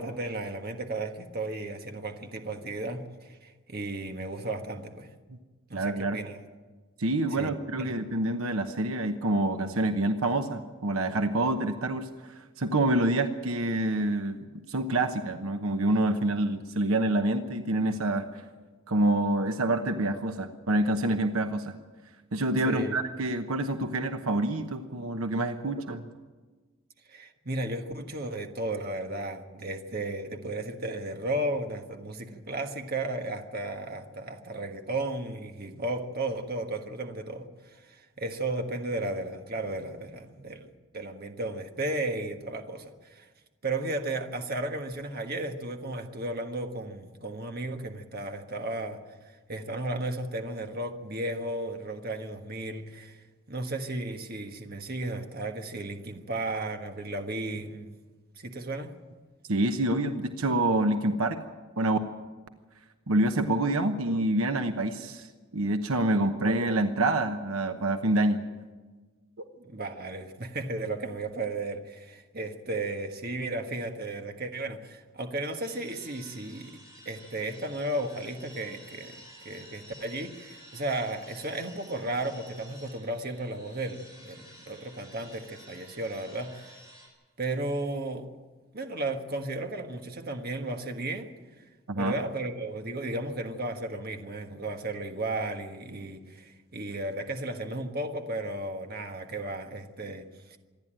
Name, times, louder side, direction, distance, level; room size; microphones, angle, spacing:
voice 1, 0.0-5.1 5.7-6.4 7.3-8.0 22.6-23.0 27.1-43.3 43.6-49.0 49.3-57.9 58.4-58.9 69.6-76.8 77.0-86.8 87.4-88.3 88.7-91.6 91.9-100.6, right 2 dB, 45° right, 1.5 m, -34 dB
voice 2, 5.7-6.2 7.0-14.4 14.7-18.4 18.9-21.7 22.3-26.0 59.5-61.4 61.8-62.0 63.1-65.3 65.5-68.4 69.4-69.5 91.9-92.2, right 1 dB, 75° right, 1.1 m, -27 dB
sound 1, 75.6-87.1, equal, 15° right, 5.0 m, -52 dB
26.5 x 11.0 x 9.0 m
head